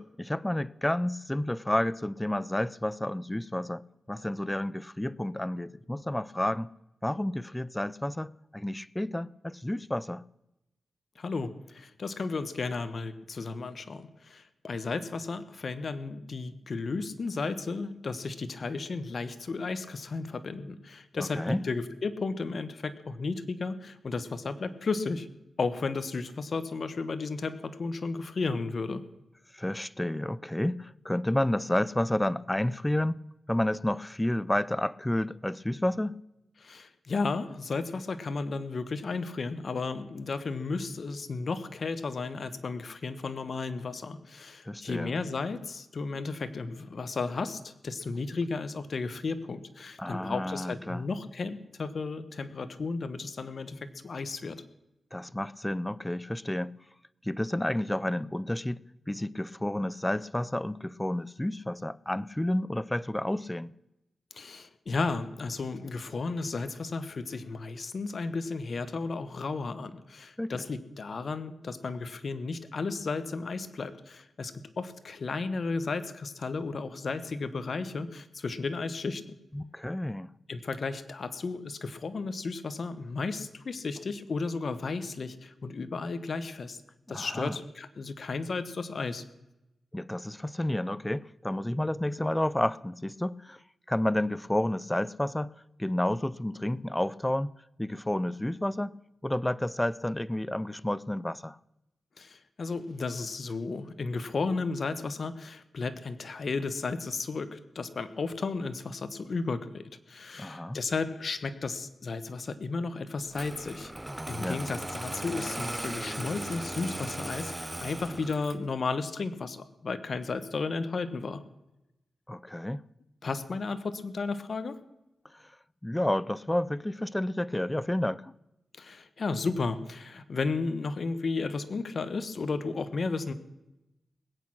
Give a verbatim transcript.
Ich habe mal eine ganz simple Frage zum Thema Salzwasser und Süßwasser, was denn so deren Gefrierpunkt angeht. Ich muss da mal fragen, warum gefriert Salzwasser eigentlich später als Süßwasser? Hallo, das können wir uns gerne einmal zusammen anschauen. Bei Salzwasser verändern die gelösten Salze, dass sich die Teilchen leicht zu Eiskristallen verbinden. Deshalb liegt Okay. der Gefrierpunkt im Endeffekt auch niedriger und das Wasser bleibt flüssig, auch wenn das Süßwasser zum Beispiel bei diesen Temperaturen schon gefrieren würde. Verstehe, okay. Könnte man das Salzwasser dann einfrieren, wenn man es noch viel weiter abkühlt als Süßwasser? Ja, Salzwasser kann man dann wirklich einfrieren, aber dafür müsste es noch kälter sein als beim Gefrieren von normalem Wasser. Je Verstehe. mehr Salz du im Endeffekt im Wasser hast, desto niedriger ist auch der Gefrierpunkt. Dann braucht es Ah, halt klar. noch kältere Temperaturen, damit es dann im Endeffekt zu Eis wird. Das macht Sinn. Okay, ich verstehe. Gibt es denn eigentlich auch einen Unterschied, wie sich gefrorenes Salzwasser und gefrorenes Süßwasser anfühlen oder vielleicht sogar aussehen? Ja, also gefrorenes Salzwasser fühlt sich meistens ein bisschen härter oder auch rauer an. Das Wirklich? liegt daran, dass beim Gefrieren nicht alles Salz im Eis bleibt. Es gibt oft kleinere Salzkristalle oder auch salzige Bereiche zwischen den Eisschichten. Okay. Im Vergleich dazu ist gefrorenes Süßwasser meist durchsichtig oder sogar weißlich und überall gleich fest. Das Aha. stört ke- also kein Salz das Eis. Ja, das ist faszinierend. Okay, da muss ich mal das nächste Mal darauf achten. Siehst du? Kann man denn gefrorenes Salzwasser genauso zum Trinken auftauen wie gefrorenes Süßwasser? Oder bleibt das Salz dann irgendwie am geschmolzenen Wasser? Also, das ist so. In gefrorenem Salzwasser bleibt ein Teil des Salzes zurück, das beim Auftauen ins Wasser zu übergerät. Aha. Deshalb schmeckt das Salzwasser immer noch etwas salzig. Im Ja. Gegensatz dazu ist zum Beispiel geschmolzenes Süßwassereis einfach wieder normales Trinkwasser, weil kein Salz darin enthalten war. Okay. Passt meine Antwort zu deiner Frage? Ja, das war wirklich verständlich erklärt. Ja, vielen Dank. Ja, super. Wenn noch irgendwie etwas unklar ist oder du auch mehr wissen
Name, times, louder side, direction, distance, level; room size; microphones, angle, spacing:
voice 1, 0.0-6.7 7.0-10.2 21.3-21.6 29.5-33.2 33.5-36.2 44.7-45.2 50.0-51.0 55.1-56.7 57.2-63.7 70.4-70.6 79.5-80.3 87.1-87.6 89.9-93.6 93.9-99.0 99.2-101.6 110.4-110.8 114.4-114.6 122.3-122.8 125.3-125.5 125.8-128.3, left 1 dB, 10° left, 0.5 m, -30 dB
voice 2, 11.2-25.3 25.6-29.0 36.6-54.6 64.3-79.2 80.5-86.8 87.1-89.2 102.2-113.9 114.3-121.4 123.2-124.8 128.8-133.3, left 4 dB, 55° left, 1.2 m, -34 dB
Engine starting, 113.3-118.7, right 1 dB, 15° right, 0.9 m, -37 dB
20.5 x 8.6 x 6.2 m
cardioid pair, 75°, 0 cm